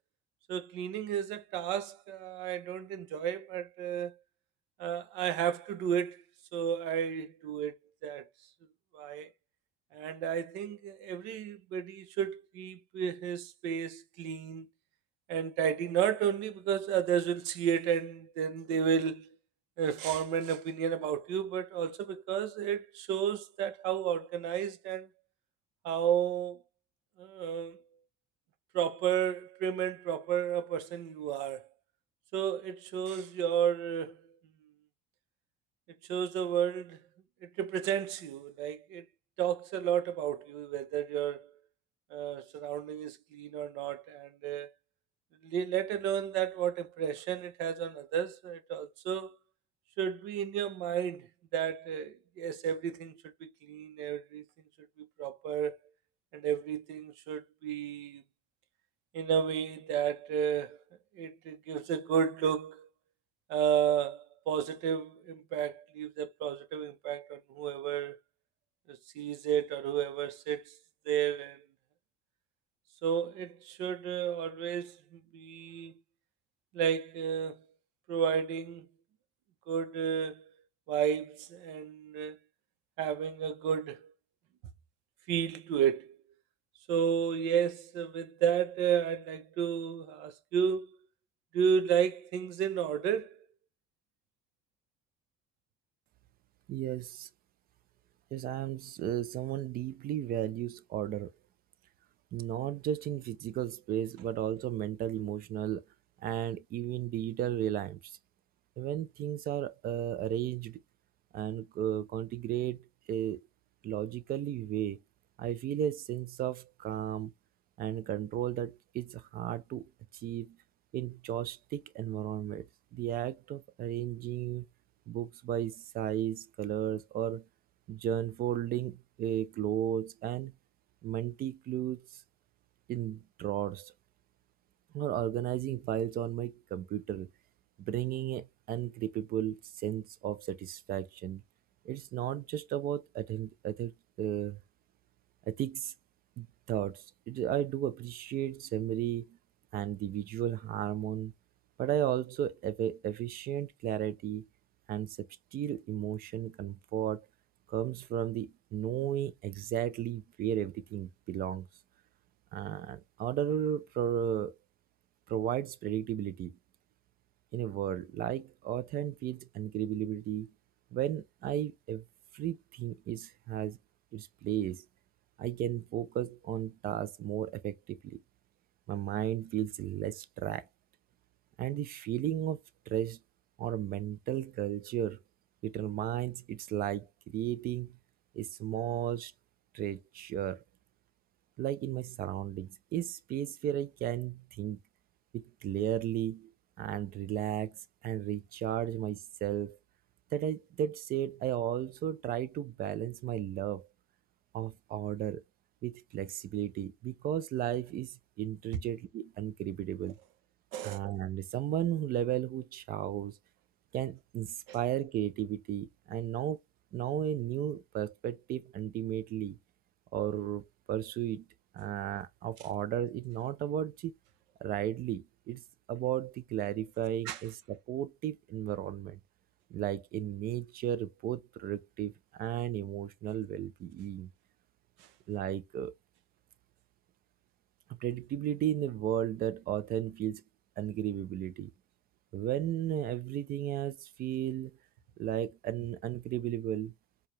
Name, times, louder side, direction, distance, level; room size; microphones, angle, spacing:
voice 1, 0.5-4.1 4.8-6.2 6.5-7.7 8.0-8.3 8.9-9.3 9.9-14.7 15.3-19.3 19.8-25.1 25.8-26.6 27.2-27.8 28.7-31.7 32.3-34.2 36.1-37.0 37.6-39.0 39.4-41.5 42.1-44.7 45.4-49.4 50.0-51.3 51.5-53.1 53.4-54.4 55.2-55.8 56.3-58.2 59.1-60.8 61.2-62.9 63.5-68.2 68.9-70.8 71.1-71.6 73.0-75.9 76.7-77.6 78.1-78.9 79.7-80.5 80.9-82.3 83.0-84.1 85.3-86.2 86.9-91.0 91.5-93.4 210.7-211.0 227.3-227.4, right 8 dB, 85° right, 0.9 m, -32 dB
voice 2, 96.7-97.3 98.3-101.3 102.3-105.8 106.2-108.2 108.8-110.8 111.3-112.8 113.1-113.4 113.8-115.0 115.4-117.3 117.8-119.9 120.2-120.6 120.9-122.7 122.9-124.7 125.1-127.5 127.9-130.5 131.0-132.2 132.9-133.9 134.9-137.3 137.8-141.4 141.8-143.9 144.2-144.6 145.5-145.9 146.4-149.4 149.7-151.3 151.8-154.5 154.9-157.3 157.7-161.7 162.5-164.5 165.3-166.5 167.5-170.5 170.9-172.0 172.3-173.8 174.1-174.8 175.4-178.2 178.9-180.7 181.6-182.6 182.9-183.2 183.6-185.2 185.6-188.0 188.3-189.3 189.7-190.6 191.6-194.8 195.3-196.5 196.8-197.8 198.0-199.8 200.3-203.9 204.5-205.4 205.8-210.1 210.8-213.3 213.9-216.6 216.9-219.6 220.1-221.5 221.7-224.1 224.6-225.6 225.9-229.2 229.7-234.3 235.3-235.9 238.0-240.4 240.8-241.7 242.3-244.8 245.2-246.9, right 11 dB, 55° right, 0.6 m, -34 dB
4.7 x 2.4 x 3.3 m
cardioid pair, 105°, 18 cm